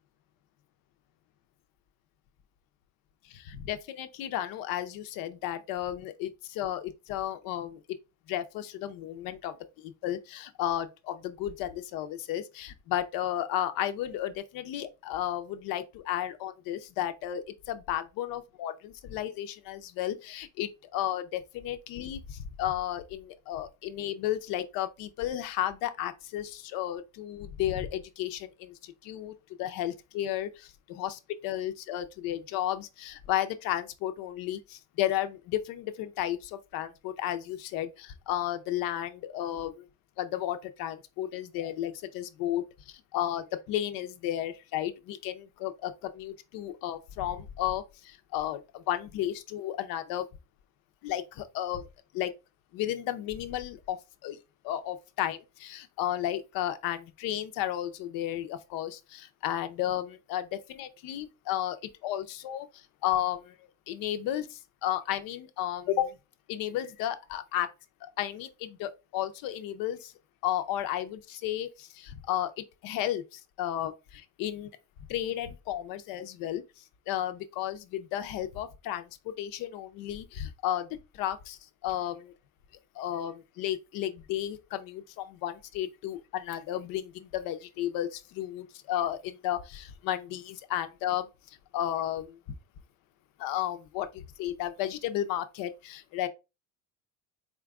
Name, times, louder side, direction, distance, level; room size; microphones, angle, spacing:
voice 1, 3.3-7.8 8.3-9.6 9.8-39.9 40.2-50.3 51.0-51.9 52.1-52.3 52.7-54.0 54.2-66.2 66.5-67.7 68.0-70.1 70.4-74.7 75.1-82.3 82.9-92.4 93.4-96.3, left 12 dB, 65° left, 0.7 m, -33 dB
4.4 x 2.3 x 3.5 m
cardioid pair, 140°, 37 cm